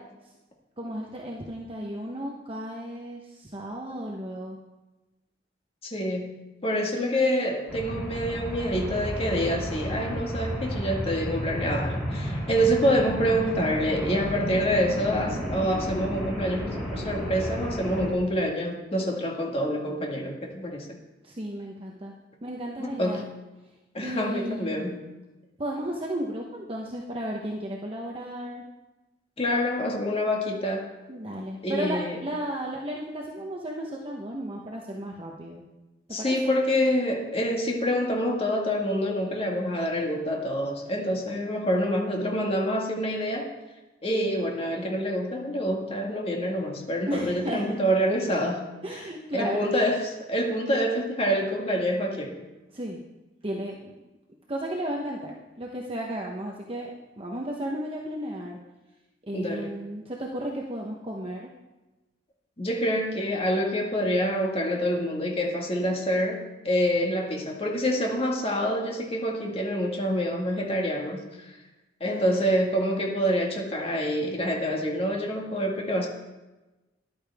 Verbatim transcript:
como este, el treinta y uno cae sábado luego. Sí, por eso es lo que tengo medio miedito de que diga así, ay, no sabes que yo ya tengo planeado. Entonces podemos preguntarle y a partir de eso hace- o hacemos un cumpleaños sorpresa o hacemos un cumpleaños nosotros con todos los compañeros. ¿Qué te parece? Sí, me encanta. Me encanta esa Ok, idea. a mí Y también. podemos hacer un grupo entonces para ver quién quiere colaborar. Claro, hacemos una vaquita Dale. Pero la, y la, la planificación vamos a hacer nosotras dos nomás para hacer más rápido. ¿Te sí, parece? porque eh, si preguntamos todo a todo el mundo, nunca le vamos a dar el gusto a todos. Entonces, mejor nomás nosotros mandamos así una idea y bueno, el que no le gusta, no le gusta, no viene nomás, pero nosotros ya tenemos todo organizado. El Claro. punto es, el punto es festejar el cumpleaños de Joaquín. Sí. Tiene cosa que le va a encantar, lo que sea que hagamos. Así que vamos a empezar nomás ya a planear. Dale. Em, ¿se te ocurre que podemos comer? Yo creo que algo que podría gustarle a todo el mundo y que es fácil de hacer eh, es la pizza. Porque si hacemos asado, yo sé que Joaquín tiene muchos amigos vegetarianos. Entonces, como que podría chocar ahí y la gente va a decir, no, yo no me puedo ir porque vas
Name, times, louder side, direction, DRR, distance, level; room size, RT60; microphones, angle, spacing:
voice 1, 0.8-4.6 21.2-22.1 22.4-23.2 24.0-24.9 25.6-28.6 31.1-35.6 36.2-36.3 47.1-47.8 48.8-49.7 52.7-53.0 53.4-53.8 54.5-56.9 57.2-58.6 59.3-61.5 72.1-72.6, right 1 dB, 30° right, -1 dB, 1.0 m, -34 dB
voice 2, 5.8-6.4 6.6-20.9 22.8-23.3 23.9-25.0 29.4-30.9 31.6-32.2 36.1-43.5 44.0-48.7 48.9-49.0 49.3-52.4 59.3-59.7 62.6-66.4 66.6-71.5 72.0-76.1, equal, 30° left, 0 dB, 1.9 m, -26 dB
sound 1, 7.7-18.1, equal, ahead, 3.9 m, -32 dB
13.5 x 11.0 x 3.5 m, 1.1 s
head